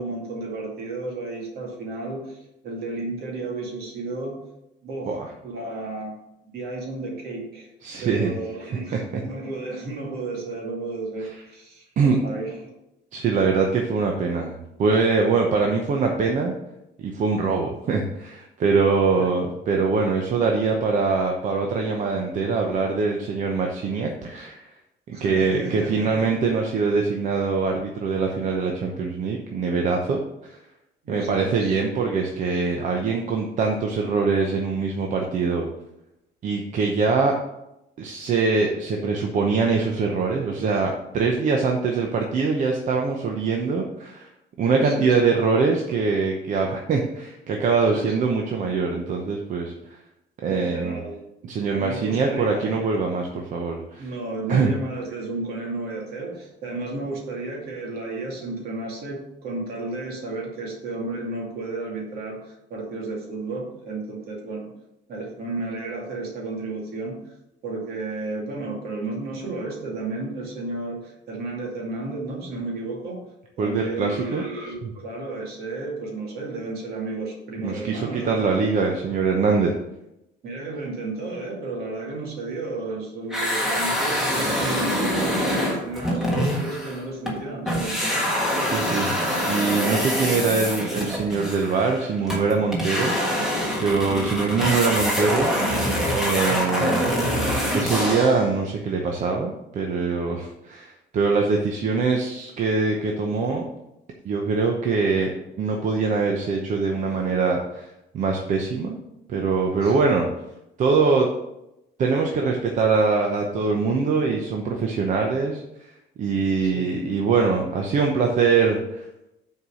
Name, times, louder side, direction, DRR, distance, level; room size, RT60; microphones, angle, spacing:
voice 1, 0.0-4.4 4.8-5.1 5.4-6.1 6.5-7.7 8.0-12.7 19.2-19.3 25.1-26.3 31.0-31.8 44.7-45.1 47.9-48.1 50.5-51.2 51.7-52.9 54.0-64.7 65.1-67.2 67.6-73.2 73.6-79.1 80.4-88.3 109.8-110.0 116.7-116.9, right 2 dB, 60° right, -1 dB, 2.4 m, -33 dB
voice 2, 7.8-8.3 9.1-9.2 12.0-12.2 13.1-16.5 17.0-24.7 25.1-30.6 31.1-35.7 36.4-37.3 38.0-44.3 44.6-50.0 50.4-51.0 51.5-54.0 54.5-54.7 73.6-74.5 74.8-74.9 77.6-79.7 88.6-89.1 89.4-93.4 93.8-95.5 96.1-97.1 97.7-103.7 104.2-107.9 108.1-109.0 109.3-110.3 110.8-111.3 112.0-115.6 116.2-119.1, right 4 dB, 45° right, 1 dB, 0.8 m, -23 dB
sound 1, 83.3-87.4 87.7-98.5, equal, ahead, 1.5 m, -25 dB
6.7 x 4.7 x 6.2 m, 0.88 s
cardioid pair, 175°, 18 cm